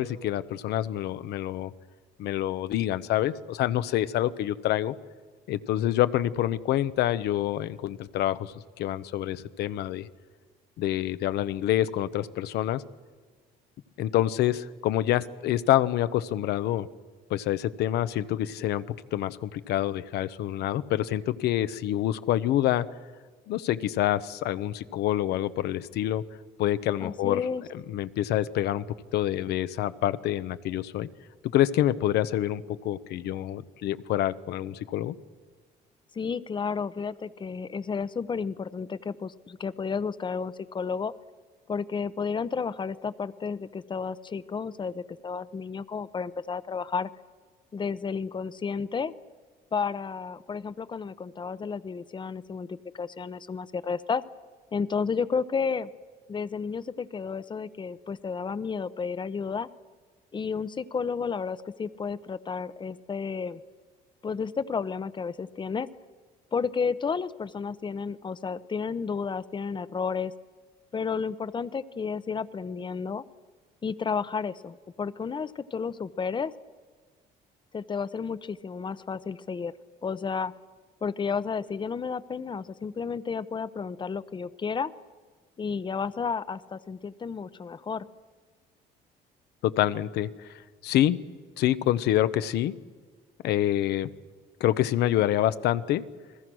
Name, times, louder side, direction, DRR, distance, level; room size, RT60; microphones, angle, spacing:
voice 1, 0.0-1.7 2.2-4.9 5.5-10.1 10.8-12.8 14.0-16.9 17.3-18.8 19.1-22.9 23.5-26.2 26.6-27.4 27.7-28.8 29.1-31.1 31.5-35.1 89.6-90.5 90.8-91.2 91.6-92.7 93.4-94.1 94.6-96.0, left 13 dB, 75° left, 13 dB, 0.9 m, -27 dB
voice 2, 27.0-27.6 36.1-41.1 41.7-47.1 47.7-49.1 49.7-54.2 54.7-55.9 56.3-59.7 60.3-63.6 64.2-65.9 66.5-70.3 70.9-73.2 73.8-76.5 77.7-79.7 80.0-80.5 81.0-84.9 85.6-88.1, left 5 dB, 30° left, 16 dB, 0.9 m, -32 dB
30.0 x 21.0 x 6.3 m, 1.5 s
cardioid pair, 110°, 17 cm